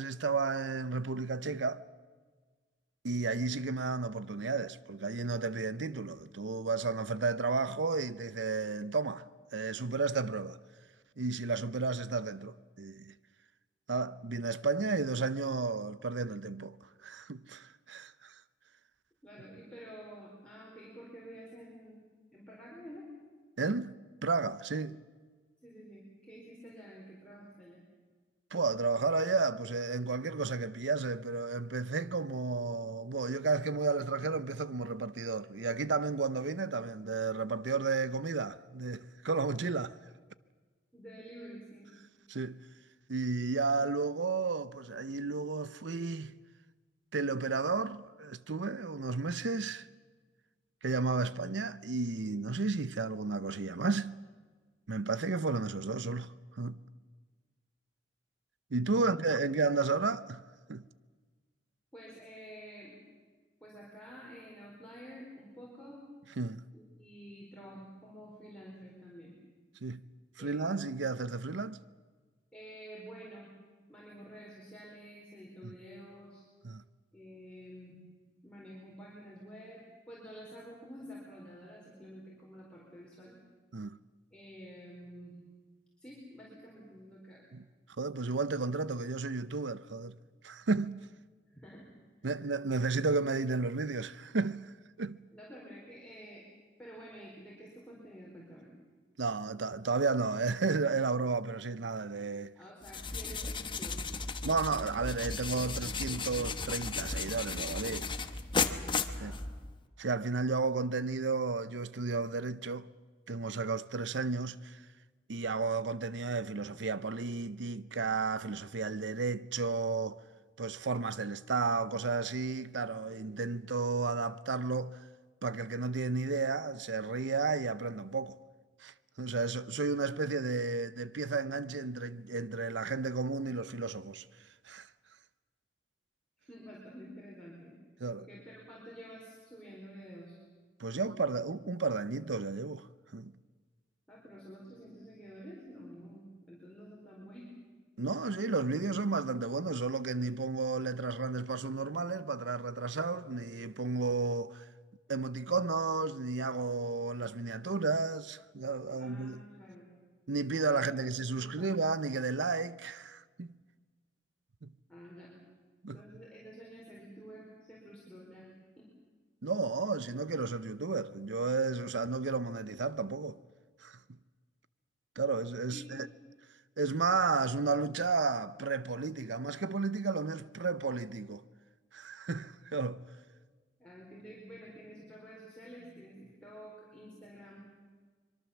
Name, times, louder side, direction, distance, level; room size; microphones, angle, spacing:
voice 1, 0.0-1.8 3.0-9.2 9.5-10.6 11.2-13.1 13.9-16.8 17.0-18.3 23.6-23.9 24.2-25.0 28.5-39.9 42.3-42.6 43.1-46.3 47.1-49.9 50.8-54.2 54.9-56.8 58.7-60.4 60.7-60.8 66.4-66.6 69.8-70.0 70.4-71.8 75.6-75.7 76.6-76.8 83.7-84.0 87.5-87.6 88.0-90.2 90.4-91.0 92.2-94.7 95.0-95.2 99.2-102.5 104.4-108.1 109.2-109.3 110.0-112.9 113.3-114.8 115.3-120.2 120.6-125.0 125.4-128.4 128.8-134.2 134.7-134.9 138.0-138.3 140.8-142.9 143.1-143.3 148.0-154.6 155.1-159.4 160.3-163.5 164.6-164.7 165.8-166.0 169.4-173.4 173.8-173.9 175.2-176.1 176.8-181.4 181.9-183.1, right 4 dB, 80° right, 0.7 m, -32 dB
voice 2, 19.2-22.0 22.3-23.1 25.6-27.8 40.9-41.9 58.9-59.5 61.9-62.9 63.6-66.0 66.7-69.3 70.4-70.7 72.5-73.5 73.9-76.4 77.1-78.0 78.4-79.8 80.1-83.4 84.3-85.4 86.0-87.5 91.5-91.8 92.2-92.3 95.3-96.5 96.8-98.7 102.6-104.1 109.1-109.4 136.4-137.7 138.2-140.4 140.9-141.3 144.1-147.5 158.9-159.9 160.7-161.8 164.9-165.3 165.9-168.5 168.8-168.9 175.7-175.9 183.8-187.6, equal, 5° left, 4.5 m, -50 dB
sound 1, 102.8-109.8, left 4 dB, 30° left, 1.1 m, -35 dB
24.5 x 23.0 x 7.3 m
head